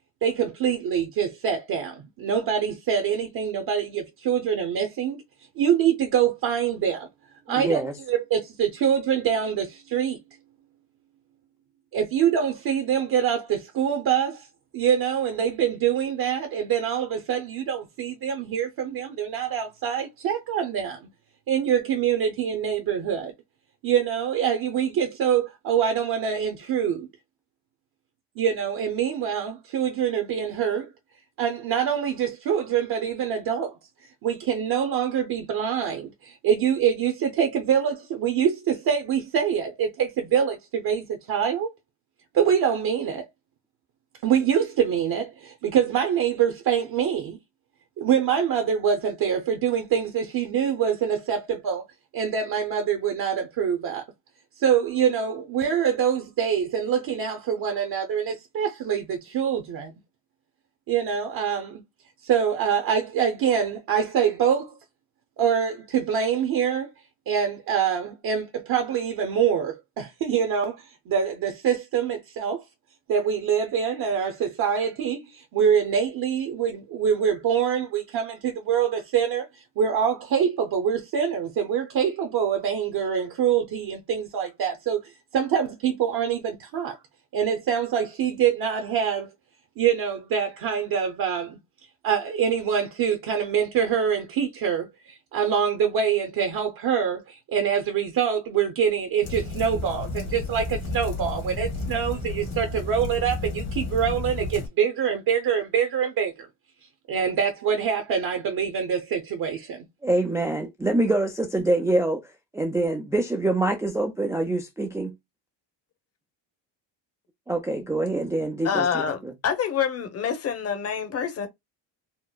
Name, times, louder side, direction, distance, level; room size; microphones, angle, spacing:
voice 1, 0.2-5.2 5.6-7.1 7.5-10.2 11.9-14.5 14.7-21.0 21.5-23.3 23.8-27.1 28.4-30.9 31.4-33.8 34.0-41.7 42.3-43.3 44.2-47.4 48.0-51.8 52.1-54.0 54.6-59.9 60.9-61.8 62.2-64.7 65.4-66.9 67.3-72.6 73.1-87.0 87.3-89.3 89.8-91.6 92.0-106.5 107.1-109.9, right 8 dB, 50° right, 0.8 m, -25 dB
voice 2, 7.5-7.9 110.0-115.2 117.5-119.3, right 2 dB, 5° right, 0.3 m, -25 dB
sound 1, 99.2-104.7, left 3 dB, 65° left, 1.8 m, -32 dB
voice 3, 118.6-121.5, left 7 dB, 30° left, 0.9 m, -26 dB
4.5 x 2.1 x 2.2 m
cardioid pair, 135°, 46 cm